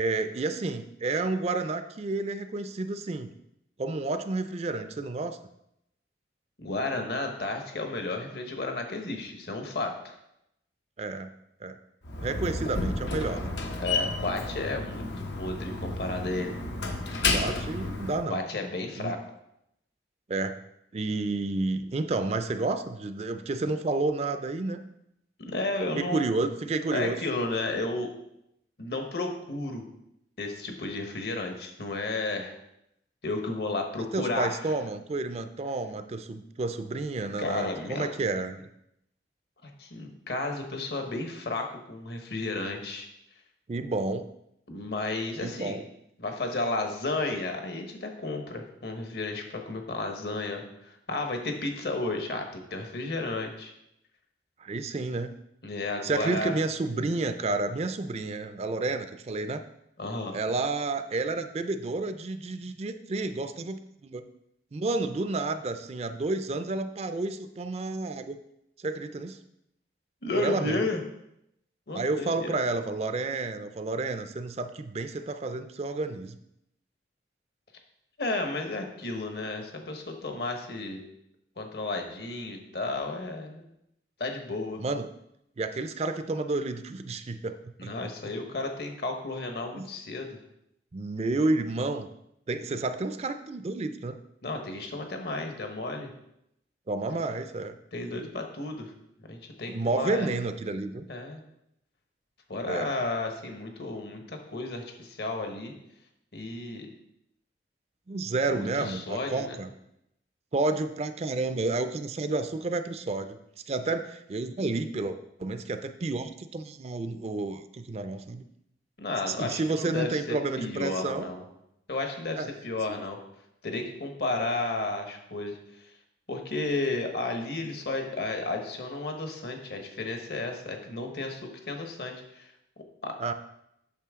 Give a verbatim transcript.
É, e assim, é um Guaraná que ele é reconhecido assim, como um ótimo refrigerante. Você não gosta? Guaraná Antártica é o melhor refrigerante de Guaraná que existe. Isso é um fato. É, é. Reconhecidamente é o melhor. É, Quat é muito podre comparado a ele. Quat dá não. Quat é bem fraco. É. E então, mas você gosta? De... Porque você não falou nada aí, né? É, eu fiquei não... curioso, fiquei curioso. É aquilo, né? Eu não procuro esse tipo de refrigerante. Não é eu que vou lá procurar. Teus pais tomam? Tua irmã toma? Teu, tua sobrinha? Não? Cara, como minha... é que é? Aqui em casa o pessoal é bem fraco com refrigerante. E bom. Mas e assim, bom. Vai fazer a lasanha, aí a gente até compra um refrigerante para comer com a lasanha. Ah, vai ter pizza hoje. Ah, tem que ter um refrigerante. Aí sim, né? É, agora... Você acredita que a minha sobrinha, cara, a minha sobrinha, a Lorena, que eu te falei, né? Uhum. Ela, ela era bebedora de, de, de, de tri, gostava. Mano, do nada, assim, há dois anos ela parou e só toma água. Você acredita nisso? Por ela mesma. Aí eu falo pra ela, eu falo, Lorena, eu falo, Lorena, você não sabe que bem você tá fazendo pro seu organismo. É, mas é aquilo, né? Se a pessoa tomasse controladinho e tal, é... tá de boa. Mano, e aqueles caras que tomam dois litros por dia? Não, isso aí o cara tem cálculo renal muito cedo. Meu irmão, tem... você sabe que tem uns caras que tomam dois litros, né? Não, tem gente que toma até mais, é mole. Toma mais, é. Tem doido pra tudo. A gente tem que Mó tomar, veneno aquilo ali, viu? É. Fora, é. assim, muito, muita coisa artificial ali e... Zero mesmo, sódio, a coca. Né? Sódio pra caramba. Aí o cara sai do açúcar vai pro sódio. Diz que até, eu já li, pelo menos, que é até pior que tomar o, o coca normal, sabe? Não, se, se você não, não tem problema pior, de pressão... Não. Eu acho que deve é, ser pior, sim. não. Teria que comparar as coisas. Porque ali eles só adicionam um adoçante. A diferença é essa, é que não tem açúcar e tem adoçante. Ah.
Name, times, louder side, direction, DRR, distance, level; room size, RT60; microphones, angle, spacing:
voice 1, 0.0-3.3 3.8-5.4 11.0-11.3 11.6-11.8 12.2-13.6 17.3-18.4 19.0-19.2 20.3-20.6 20.9-24.8 26.0-27.2 34.1-38.7 43.7-44.3 45.4-45.8 54.6-55.3 56.0-59.6 60.3-64.2 64.7-68.4 68.8-69.4 70.3-70.8 71.9-76.4 84.8-85.1 85.6-87.9 89.7-89.9 90.9-92.1 92.5-94.2 96.9-97.8 99.7-101.1 102.7-102.9 108.1-109.7 110.5-113.4 113.7-118.4 119.3-121.3 122.4-122.5 133.2-133.3, right 3 dB, 35° right, 9 dB, 0.4 m, -30 dB
voice 2, 6.6-10.2 13.8-16.6 18.3-19.2 25.5-26.2 26.9-28.1 28.8-29.9 30.4-32.5 33.2-34.6 37.4-38.1 39.6-43.1 44.7-45.8 46.2-53.7 55.6-56.5 60.0-60.4 70.2-71.0 71.9-72.6 78.2-81.0 81.6-83.7 84.2-84.8 87.8-90.4 94.4-96.1 97.9-98.9 99.3-100.3 101.1-101.4 102.5-105.7 106.3-106.9 108.5-109.6 119.0-121.4 121.9-123.2 123.6-125.6 126.3-132.5 133.0-133.3, left 2 dB, 65° left, 4 dB, 1.2 m, -33 dB
Slam, 12.0-18.2, left 3 dB, 85° left, 0.9 m, -31 dB
8.6 x 6.3 x 3.6 m, 0.80 s
head